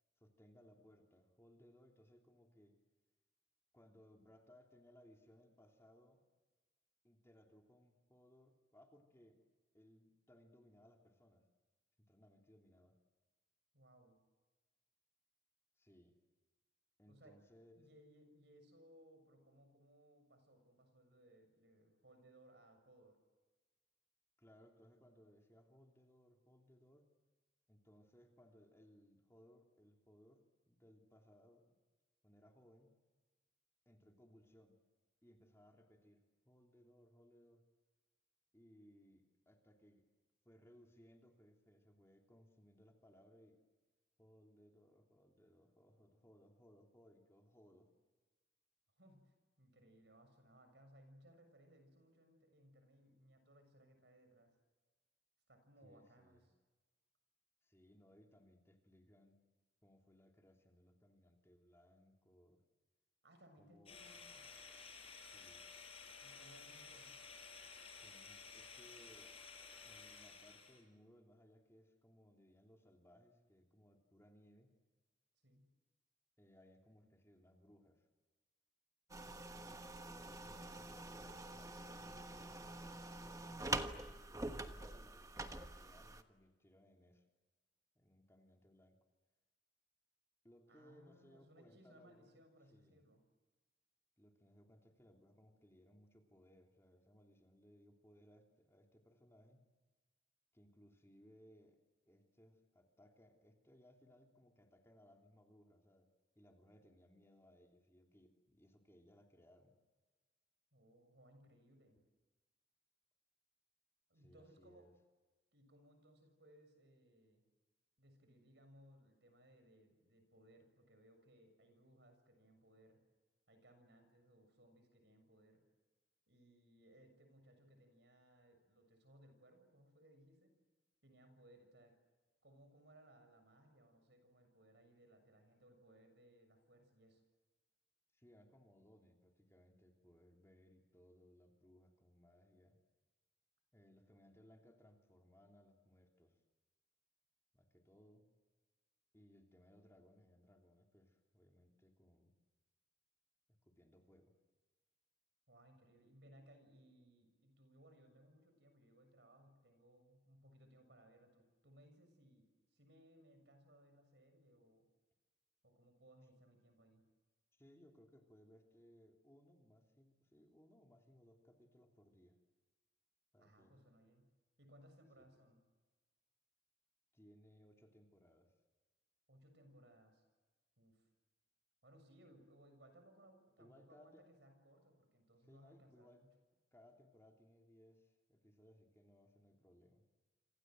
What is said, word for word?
sostenga la puerta, hold the door. Entonces como que cuando Brata tenía la visión del pasado, interactuó con Hodor, ah, porque él también dominaba a las personas, internamente dominaba. Wow. Sí, O sea, y, entonces, y- y eso, pero ¿cómo, cómo pasó? ¿Cómo pasó de, de Hold the Door a Hodor? claro, entonces cuando decía hold the door, hold the door, entonces cuando el, el Hodor, el Hodor del pasado, cuando era joven, entró en convulsión y empezaba a repetir, hold the door, hold the door, y hasta que fue reduciendo, fue- se, se fue consumiendo las palabras y hold the door, hold the door, hold, hold, hold, hold, hold, y quedó hold. Increíble, va, suena bacano. O sea, hay muchas referencias, he visto mucho en, en internet y mira toda la historia que trae detrás. Está como Sí, sí, bacanos. sí, no, y también te explican cómo fue la creación de los caminantes blancos, Ah, también te cómo, explican eso. sí, ¿Y cómo es eso? cómo es que en la parte del muro del más allá, que es como donde vivían los salvajes, que es como de pura nieve, Sí. eh, habían como especie de unas brujas. Y los personajes se convirtieron en eso, en un caminante blanco. Lo que no se Ah, dio es un hechizo, cuenta una la bruja, maldición, por así sí, decirlo. lo que no se dio cuenta es que la bruja como que le dieron mucho poder, o sea, esa maldición le dio poder a este, a este personaje, que inclusive este ataca, este ya al final como que atacan a la misma bruja, o sea, y la bruja le tenía miedo a ellos, y, que, y eso que ellas la crearon. Oh, oh, increíble. Sí, Entonces, así ¿cómo, es. y cómo entonces puedes eh, describir, digamos, el tema de, de, de poder? Porque veo que hay brujas que tienen poder, hay caminantes o zombies que tienen poder. Y este muchacho que tenía los tesoros del cuervo, ¿cómo fue que dijiste? Tenían poder. O sea, ¿cómo, cómo era la, la magia o no sé, cómo el poder ahí de la, de la gente o el poder de la fuerza y eso? Sí, eran como dones prácticamente, el poder ver y todo, las brujas con magia. Eh, los caminantes blancas transformaban a los muertos, más que todo. Y el tema de los dragones, eran dragones, pues obviamente con escupiendo fuego. Wow, increíble. Y ven acá y, y tú, yo, bueno, yo no tengo mucho tiempo, yo llego del trabajo y tengo un poquito de tiempo para verla. Tú, tú me dices si, si me, me alcanzo a ver la serie o, o cómo puedo administrar mi tiempo ahí. Sí, yo creo que puedes verte uno, máximo, sí, uno o máximo dos capítulos por día. ¿Para Ah, qué? pues suena bien. ¿Y cuántas Sí, temporadas son? tiene ocho temporadas. Ocho temporadas. Uf. Bueno, sí, o- o igual tampoco, la- Igual tampoco cada, aguanta te- que sea corto, porque entonces sí, no me no, voy a cansar igual mucho. cada temporada tiene diez episodios, así que no, eso no hay problema.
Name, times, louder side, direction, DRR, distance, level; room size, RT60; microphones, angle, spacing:
voice 1, 0.2-2.7 3.7-6.2 7.0-9.4 9.7-11.5 12.0-13.0 15.8-16.1 17.0-17.9 24.4-27.1 27.7-31.8 32.2-32.9 33.8-34.8 35.2-37.6 38.5-40.1 40.4-43.6 44.2-47.9 55.8-56.5 57.6-59.4 59.8-62.6 63.5-64.0 65.3-65.7 67.9-69.3 69.8-74.7 76.4-78.0 79.7-82.8 83.6-87.2 87.9-89.0 90.4-92.4 92.7-93.0 94.2-99.6 100.5-101.8 102.0-106.1 106.3-109.7 114.1-115.0 138.1-142.8 143.7-146.4 147.5-148.2 149.1-152.3 153.6-154.3 167.5-172.4 173.3-173.8 175.2-175.3 177.1-178.5 183.6-184.2 185.5-186.2 186.7-190.0, equal, 15° left, 2 dB, 3.2 m, -66 dB
voice 2, 13.7-14.2 17.1-17.4 17.7-23.2 49.0-54.5 55.5-56.5 63.2-64.5 66.2-67.1 75.4-75.7 90.7-93.2 110.7-112.0 114.1-114.8 115.5-117.4 118.0-123.0 123.5-125.6 126.3-130.5 131.0-131.9 132.4-137.2 155.5-164.9 165.6-167.0 173.4-174.3 174.6-175.6 179.3-180.2 180.8-181.1 181.8-186.3, right 1 dB, 65° right, 7 dB, 7.0 m, -65 dB
sound 1, 63.9-70.8, left 5 dB, 30° left, 5.8 m, -54 dB
sound 2, 79.1-86.2, right 2 dB, 20° right, 1.2 m, -46 dB
28.5 x 26.5 x 7.9 m, 1.3 s
head